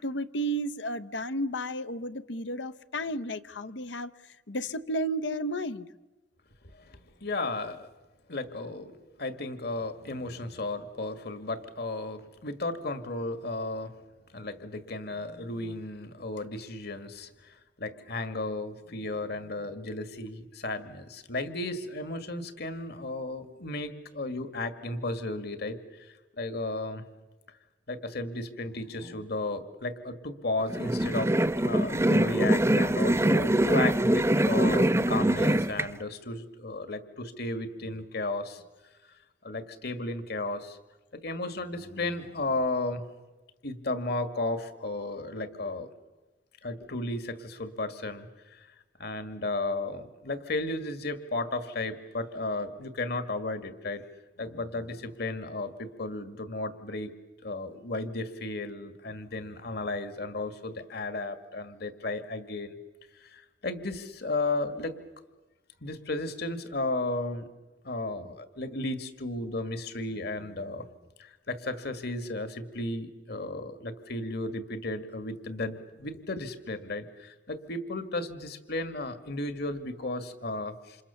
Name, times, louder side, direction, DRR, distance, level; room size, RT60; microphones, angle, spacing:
voice 1, 0.0-5.9, right 1 dB, 90° left, 13 dB, 1.0 m, -33 dB
voice 2, 6.6-7.9 8.3-8.9 9.2-13.9 14.3-27.0 27.9-38.6 39.4-40.8 41.1-43.0 43.6-45.9 46.6-48.7 49.0-54.1 54.4-57.1 57.4-62.7 63.2-65.0 65.8-67.5 67.8-70.9 71.2-81.0, left 2 dB, 65° left, 10 dB, 2.1 m, -34 dB
sound 1, 30.7-35.9, right 1 dB, 15° right, 0.8 m, -24 dB
28.5 x 27.5 x 7.1 m, 1.1 s
head